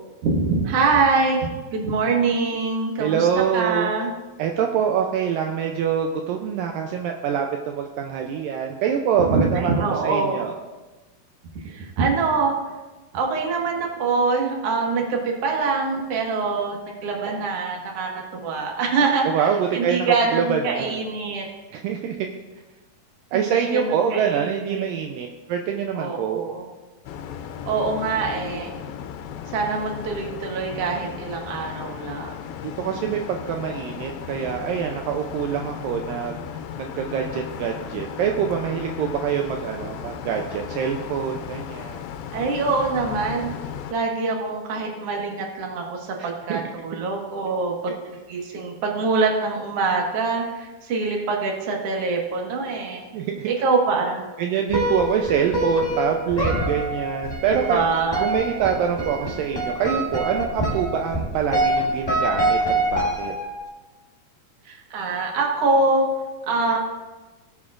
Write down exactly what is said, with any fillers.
Hi, good morning. Kamusta ka? Hello. Eto po okey lang, medyo gutom na kasi ma malapit na magtanghalian. Kayo po, magandang Ay, umaga po sa oo. inyo. Ano, okey naman ako, um, nagkape pa lang pero naglaban na, nakakatuwa. Oh, wow, buti kayo Hindi gano'n nakapaglaban na. kainit. Ay, sa Hindi inyo po gano'n gano'n, hindi kainit. mainit? Suwerte niyo naman po. Oo. Oo nga, eh. Sana magtuloy-tuloy kahit ilang araw lang. Dito kasi may pagka-mainit kaya ayan, nakaupo lang ako nag nagga-gadget-gadget. Kayo po ba, mahilig po ba kayo mag-ano, mag-gadget, cellphone, ganyan? Ay, oo naman. Lagi akong kahit malingat lang ako sa pagkatulog o paggigising, pagmulat ng umaga, silip agad sa telepono, eh. Ikaw ba? Ganyan din po ako, eh, cellphone, tablet, ganyan. 'Di Pero kay ba? kung may itatanong po ako sa inyo, kayo po, anong app po ba ang palagi niyong ginagamit at bakit? Ah, ako, ah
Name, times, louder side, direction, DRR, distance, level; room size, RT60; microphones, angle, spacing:
voice 1, 0.2-3.3 3.5-4.1 9.2-10.4 11.6-12.5 13.1-21.5 23.3-24.9 26.0-26.7 27.7-28.7 29.5-32.3 42.3-43.5 43.9-47.9 48.3-53.0 53.5-54.2 57.4-58.3 64.7-66.1 66.5-66.8, right 4 dB, 55° right, 0 dB, 2.0 m, -24 dB
voice 2, 3.0-3.9 4.4-10.5 19.3-21.0 21.7-22.3 23.3-26.4 32.6-36.4 36.8-42.1 46.2-46.6 47.9-48.0 53.1-53.5 54.4-57.8 58.2-63.3, right 7 dB, 80° right, 3 dB, 2.2 m, -25 dB
sound 1, 27.1-43.9, left 8 dB, 85° left, 2.5 m, -35 dB
sound 2, 54.7-63.7, right 1 dB, 10° left, 2.6 m, -25 dB
19.5 x 7.2 x 2.5 m, 1.2 s
omnidirectional pair, 4.3 m